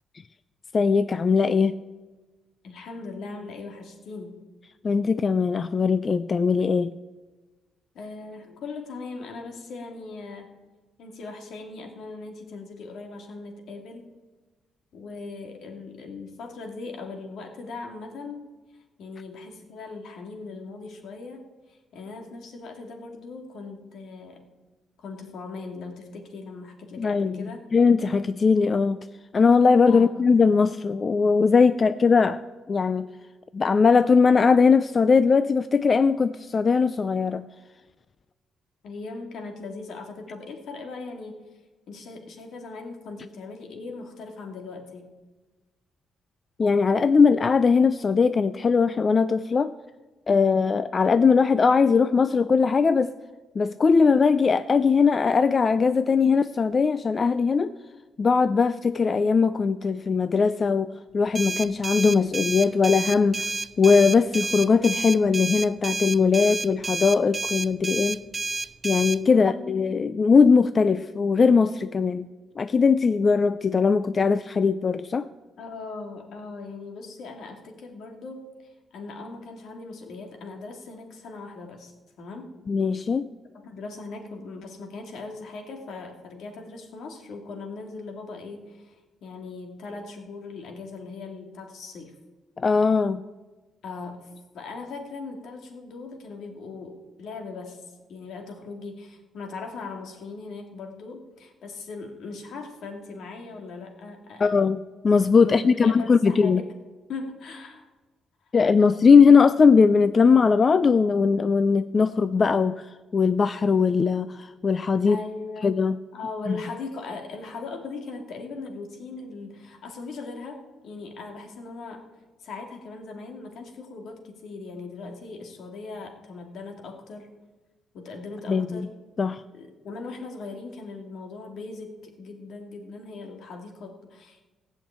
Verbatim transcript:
ازيك عاملة ايه؟ الحمد لله، عاملة ايه؟ وحشتيني. وانت كمان اخبارك ايه بتعملي ايه؟ آه كله تمام. انا بس يعني آه انتي وحشاني. اتمنى ان انتي تنزلي قريب عشان نتقابل. والفترة دي او الوقت ده عامة، يعني بحس كده الحنين للماضي شوية. يعني انا في نفس الوقت ده برضو كنت آه كنت في عمان، لو تفتكري لما حكيت لك قبل ايوه كده. ايوه انت حكيتيلي اه. انا والله برضه نفسي اه. انزل مصر و- وزي ك- كده يعني. عمالة طول ما انا قاعدة هنا في السعودية دلوقتي بفتكر ايام ما كنت في السعودية وانا صغيرة. ايام كانت لذيذة اعتقد. طب ايه الفرق بقى يعني؟ انت شا- شايفة زمان كنتي بتعملي ايه مختلف عن دلوقتي؟ يعني على قد ما القعدة هنا في السعودية كانت حلوة واحنا- وانا طفلة. آه على قد ما الواحد اه عايز يروح مصر وكل حاجة، بس بس كل ما باجي اجي هنا ارجع اجازة تاني هنا في السعودية عشان اهلي هنا، بقعد بقى افتكر ايام ما كنت في المدرسة والواحد ما كانش عنده مسؤوليات ولا هم، وبس الخروجات الحلوة اللي هنا بتاعت المولات والحدائق ومدري ايه. يعني كده آه، مود مختلف وغير مصر كمان. اكيد انتي جربتي طالما كنت قاعدة في الخليج برضو، صح؟ اه اه، يعني بصي انا افتكر برضو ان اه ما كانش عندي مسؤوليات. انا درست هناك سنة واحدة بس، تمام. ماشي. كنت دراسة هناك بس ما كانتش ألذ حاجة. ف... فرجعت ادرس في مصر، وكنا بننزل لبابا ايه، يعني ثلاث شهور الاجازة اللي هي ال- بتاعة الصيف. اه آه فانا فاكرة ان الثلاث شهور دول كانوا بيبقوا لعب بس، يعني بقى تخرجي. كنا اتعرفنا على مصريين هناك برضو. بس مش عارفة انت معايا ولا لأ. آه اه مظبوط، ما احنا دي كمان كنا ألذ كده. حاجة. المصريين هنا اصلا بن- بنتلم على بعض ونخرج بقى و- والبحر وال... والحديقة ايوه. كده. اه، والحديقه الحدائق دي كانت تقريبا الروتين ال... اصلا مفيش غيرها. يعني انا بحس ان هما ساعتها كمان زمان ما كانش في خروجات كتير. يعني دلوقتي السعوديه تمدنت اكتر وتقدمت ايوه اكتر. صح. زمان واحنا صغيرين كان الموضوع بيزك جدا جدا، هي الحديقه.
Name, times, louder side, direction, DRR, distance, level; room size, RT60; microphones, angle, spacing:
voice 1, 0.7-1.7 4.8-6.9 27.0-27.5 27.7-29.0 29.3-32.4 32.7-33.1 33.5-37.4 46.6-49.7 50.3-53.1 53.6-57.7 58.2-68.2 68.8-72.3 72.6-75.3 82.7-83.3 92.6-93.2 104.4-106.6 108.5-112.8 113.1-115.2 115.6-116.0 116.5-116.6 128.5-128.9 129.2-129.4, left 5 dB, 35° left, 13 dB, 0.4 m, -20 dB
voice 2, 2.6-4.4 7.9-10.6 11.0-14.0 14.9-18.5 19.0-21.4 21.7-24.5 25.0-27.6 29.9-30.2 38.8-41.4 41.9-45.0 69.3-69.8 75.6-82.5 83.5-89.0 89.2-92.1 93.8-104.6 105.4-106.6 107.1-107.9 115.1-115.7 116.1-122.1 122.4-127.3 127.9-128.9 129.5-134.5, left 3 dB, 75° left, 3 dB, 2.4 m, -39 dB
sound 1, 61.4-69.2, right 3 dB, 25° right, 0.5 m, -30 dB
16.5 x 6.4 x 8.7 m, 1.2 s
cardioid pair, 115°, 0 cm